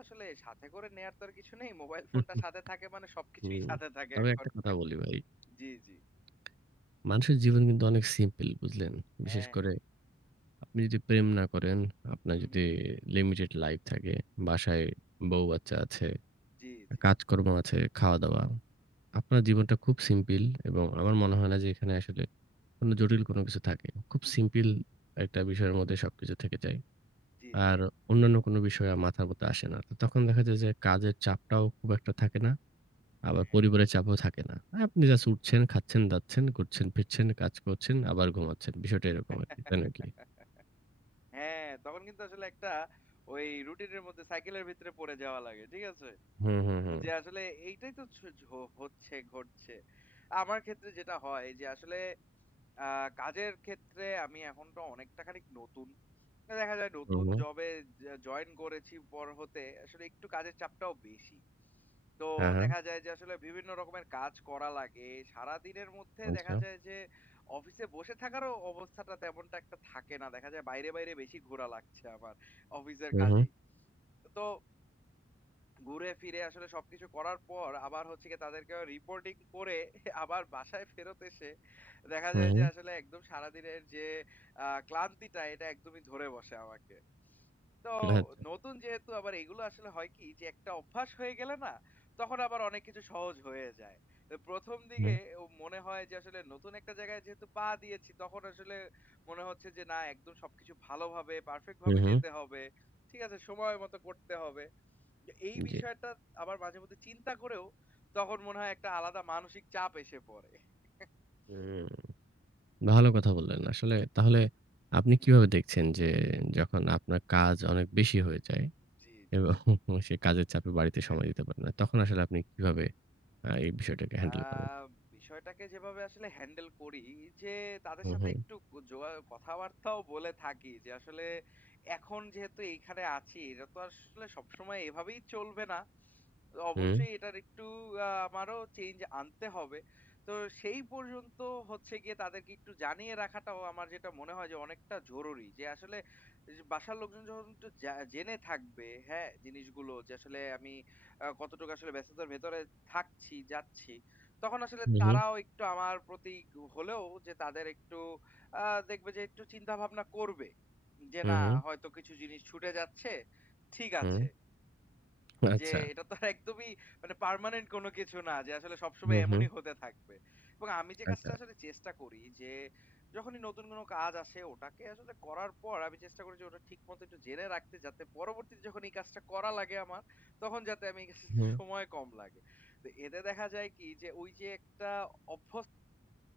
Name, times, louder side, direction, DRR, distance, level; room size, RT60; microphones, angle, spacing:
voice 1, 0.0-4.5 5.6-6.0 9.2-9.6 12.4-12.6 16.6-17.0 27.4-27.6 33.3-33.6 41.3-42.9 43.3-46.2 46.9-52.2 52.8-55.9 56.5-61.9 62.2-73.5 74.3-74.6 75.8-87.5 87.8-102.7 103.1-104.7 105.4-110.6 111.5-111.7 119.0-119.3 124.2-136.3 136.5-160.5 161.0-164.3 165.6-185.7, left 1 dB, 10° left, 3.5 m, -43 dB
voice 2, 3.4-3.8 4.2-4.4 4.6-5.2 7.0-9.8 10.7-14.9 15.2-16.2 17.0-18.6 19.1-22.3 22.8-23.8 24.1-24.8 25.2-26.8 27.5-32.6 33.2-40.1 46.4-47.1 57.1-57.4 62.4-62.7 66.2-66.6 73.1-73.5 82.3-82.7 88.0-88.2 95.0-95.2 101.9-102.2 105.6-105.8 111.5-111.9 112.8-114.5 114.9-118.7 119.3-122.9 123.4-124.7 128.0-128.4 136.8-137.1 154.9-155.2 161.2-161.6 164.0-164.3 165.4-165.8 169.0-169.5 171.1-171.4 181.3-181.6, right 2 dB, 55° right, 0.9 m, -28 dB
open air
head